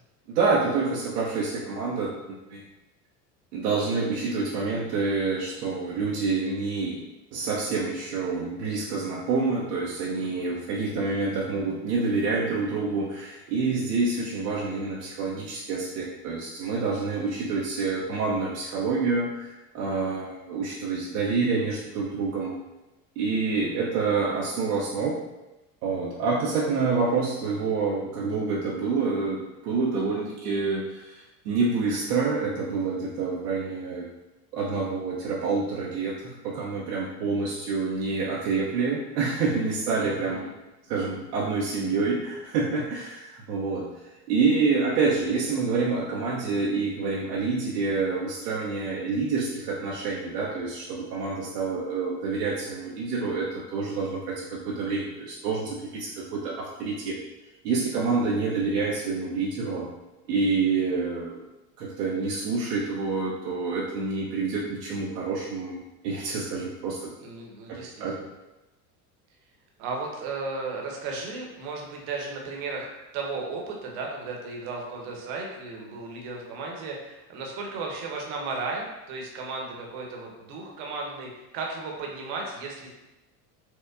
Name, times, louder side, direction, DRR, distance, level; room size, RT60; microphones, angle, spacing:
voice 1, 0.3-2.1 2.5-2.6 3.5-7.0 7.3-22.6 23.2-25.2 25.8-34.1 34.5-40.5 40.9-43.9 44.3-57.2 57.6-59.9 60.3-61.4 61.8-67.1 67.7-68.2, right 4 dB, 85° right, -5 dB, 0.7 m, -27 dB
voice 2, 10.2-10.6 40.0-40.5 67.2-68.3 69.8-72.9 73.1-82.9, right 3 dB, 65° right, 0 dB, 1.0 m, -35 dB
4.5 x 2.1 x 2.4 m, 1.0 s
hypercardioid pair, 85°, 47 cm